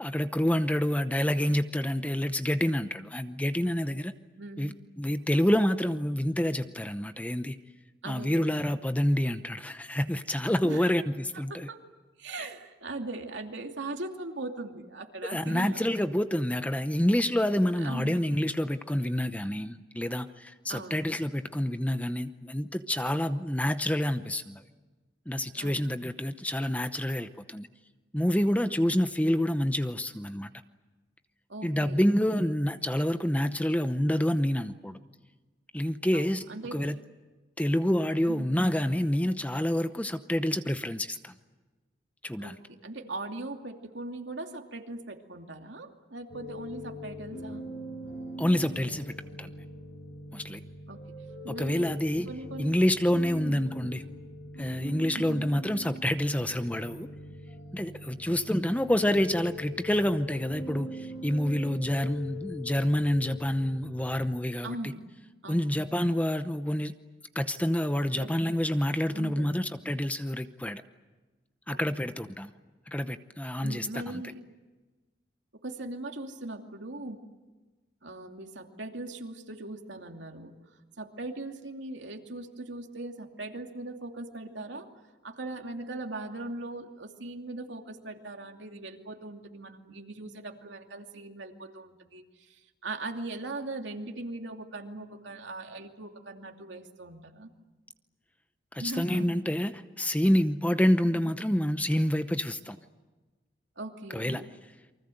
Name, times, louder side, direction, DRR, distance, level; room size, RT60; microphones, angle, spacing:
voice 1, 0.0-4.1 4.6-7.6 8.0-11.7 12.4-12.5 15.2-24.6 25.3-27.7 28.1-30.5 31.6-35.0 35.7-36.4 36.7-37.0 37.6-41.3 42.2-42.6 48.4-49.5 50.3-50.6 51.5-52.3 52.6-54.1 54.6-57.1 57.7-64.8 65.5-66.9 67.3-70.8 71.7-72.5 72.9-74.2 98.7-102.8 104.1-104.4, equal, 10° left, 10 dB, 0.8 m, -28 dB
voice 2, 4.4-4.8 8.0-8.6 10.6-10.9 11.5-11.8 12.2-15.8 17.8-18.4 20.7-21.0 25.5-25.9 31.5-32.5 36.1-36.8 38.3-38.6 42.4-47.7 50.9-51.0 51.4-51.9 52.3-52.7 55.1-55.5 58.3-58.9 64.6-65.1 65.4-65.8 68.1-68.3 69.1-69.7 71.7-72.0 73.6-74.4 75.6-77.2 78.0-80.5 81.0-84.9 85.2-97.5 98.8-99.3 103.8-104.5, right 2 dB, 75° right, 4 dB, 2.7 m, -40 dB
sound 1, 46.3-64.0, equal, 80° left, 7.5 m, -42 dB
29.5 x 24.5 x 7.8 m, 1.2 s
head